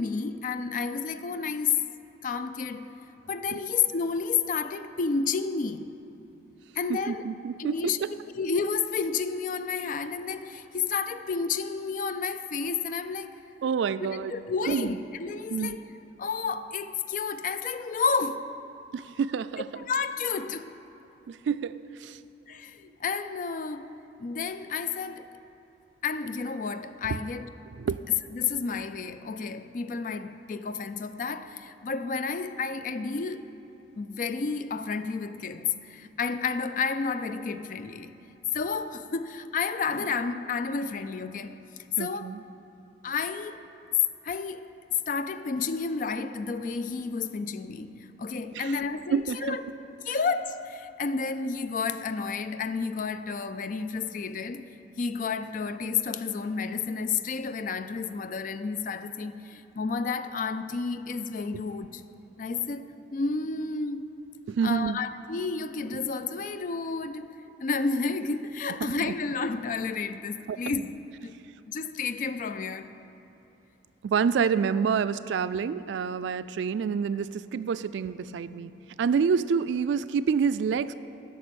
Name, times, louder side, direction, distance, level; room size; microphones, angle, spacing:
voice 1, 0.0-1.8 2.2-2.9 3.3-5.9 6.7-7.2 7.6-8.0 8.3-13.4 14.0-15.8 16.2-18.6 19.8-20.7 22.5-25.3 26.0-27.4 28.3-33.4 34.0-38.2 38.5-41.6 42.0-42.3 43.0-43.6 44.2-44.7 45.1-49.6 50.0-62.0 62.4-64.1 64.6-67.3 67.6-71.3 71.7-72.9, left 5 dB, 45° left, 0.4 m, -31 dB
voice 2, 6.9-8.1 13.6-14.3 14.7-15.0 15.5-15.8 18.9-19.6 21.3-22.2 27.8-28.0 42.0-42.4 48.5-48.7 49.1-49.6 64.5-65.0 68.8-69.1 70.5-70.7 74.0-78.7 79.0-80.9, right 6 dB, 80° right, 0.3 m, -28 dB
10.5 x 6.1 x 6.9 m
head